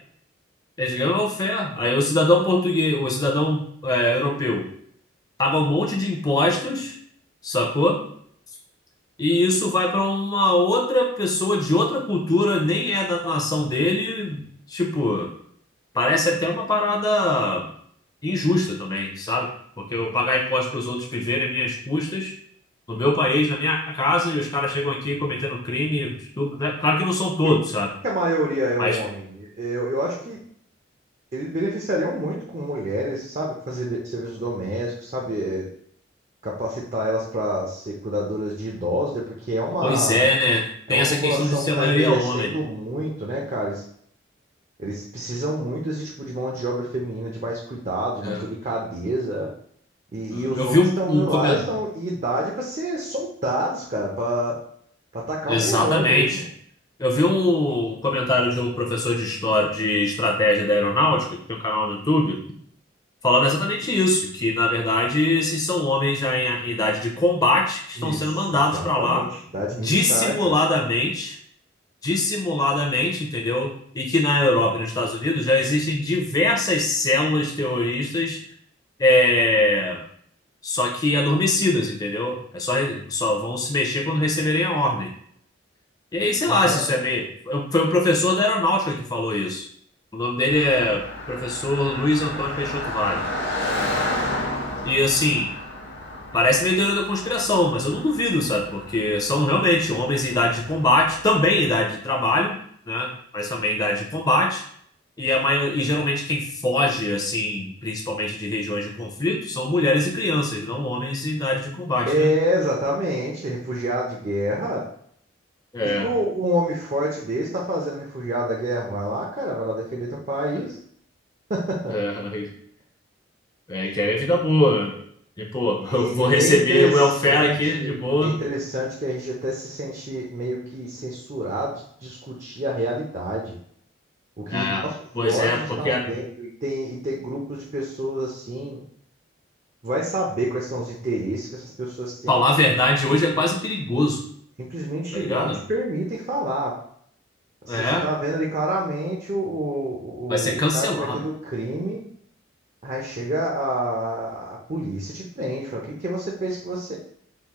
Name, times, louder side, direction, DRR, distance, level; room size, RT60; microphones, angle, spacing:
voice 1, 0.8-4.7 5.4-7.0 7.4-8.0 9.2-14.4 14.7-15.3 15.9-17.6 18.2-19.5 19.8-22.3 22.9-27.9 28.8-29.0 39.8-42.5 48.2-48.4 50.3-51.6 55.5-56.4 57.0-62.4 63.2-69.3 69.7-71.4 72.0-78.4 79.0-80.0 80.6-85.1 86.1-89.6 90.1-93.3 94.8-95.5 96.3-102.6 102.9-104.6 105.2-112.3 115.7-116.1 121.9-122.5 123.7-125.0 125.4-128.4 134.5-134.9 135.1-136.1 142.3-144.2 145.1-145.6 147.7-148.1 150.3-151.2, left 2 dB, 20° left, 1 dB, 0.5 m, -22 dB
voice 2, 28.0-30.4 31.3-35.7 36.4-40.2 40.9-43.8 44.8-49.5 50.1-54.6 55.1-56.4 68.0-68.5 68.7-70.6 86.4-86.9 112.1-114.9 115.8-120.8 121.5-121.9 125.9-133.6 134.4-138.8 139.8-142.4 143.1-143.5 144.7-146.8 147.6-152.0 152.8-157.0, right 1 dB, 40° right, -1 dB, 0.5 m, -27 dB
Car passing by, 90.5-101.6, left 1 dB, 65° left, 0.9 m, -32 dB
3.7 x 2.5 x 2.9 m, 0.63 s
head